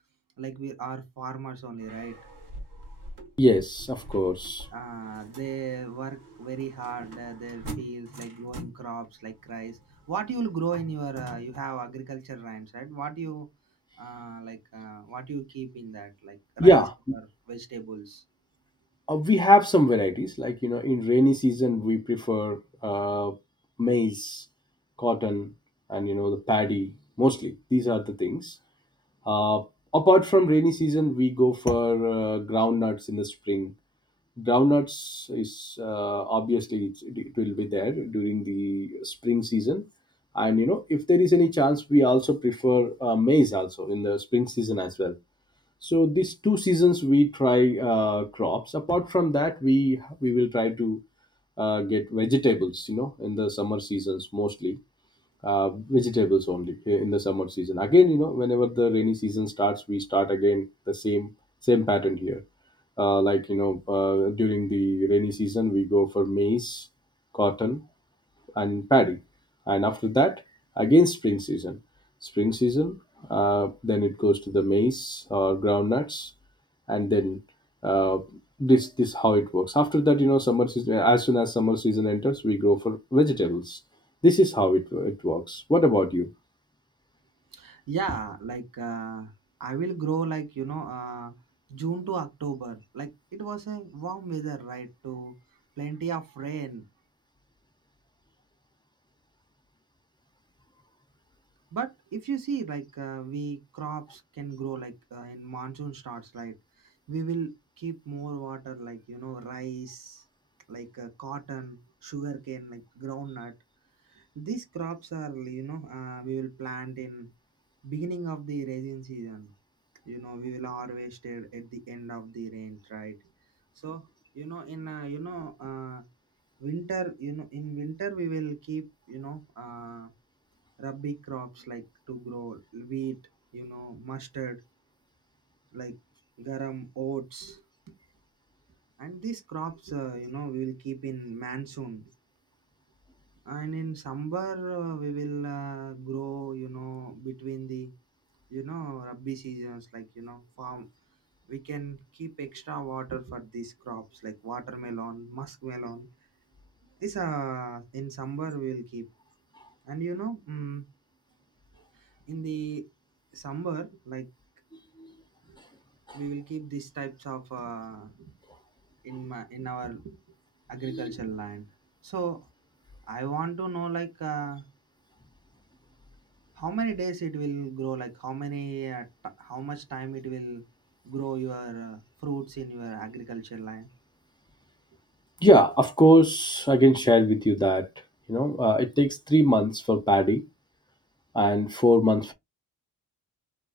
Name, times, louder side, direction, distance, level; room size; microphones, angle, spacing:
voice 1, 0.4-2.1 4.7-9.8 10.1-13.5 14.0-16.8 17.5-18.2 87.5-89.3 89.6-91.3 91.7-95.3 95.8-96.8 101.7-107.5 107.8-110.2 110.7-113.5 114.1-117.3 117.8-119.5 120.1-123.2 123.8-124.0 124.3-126.0 126.6-130.1 130.8-133.2 133.5-134.6 135.7-135.9 136.4-137.6 139.0-142.1 143.5-147.9 148.5-150.8 151.5-156.1 157.0-159.0 159.8-160.9 162.3-162.8 163.3-164.3 166.1-168.2 169.0-170.2 170.7-171.6 172.0-172.4 173.1-174.6 176.6-180.6 181.0-183.9, right 6 dB, 55° right, 0.8 m, -35 dB
sound 1, 1.8-11.6, right 1 dB, 85° right, 1.3 m, -44 dB
voice 2, 3.4-4.7 16.6-16.9 19.1-23.4 23.8-24.4 25.0-25.5 25.9-26.9 27.2-28.6 29.3-29.7 29.9-33.7 34.4-39.8 40.3-45.1 45.8-51.0 51.6-54.8 55.4-61.3 61.6-62.4 63.0-66.9 67.3-67.8 68.6-69.2 69.7-70.4 70.8-71.8 72.2-73.0 73.3-76.3 76.9-77.4 77.8-78.2 78.6-83.8 84.2-86.3 165.0-165.1 166.1-166.2 170.9-171.1 185.4-187.9 188.3-190.4 191.3-192.3, equal, 10° left, 0.5 m, -23 dB
2.3 x 2.3 x 2.4 m
cardioid pair, 50°, 39 cm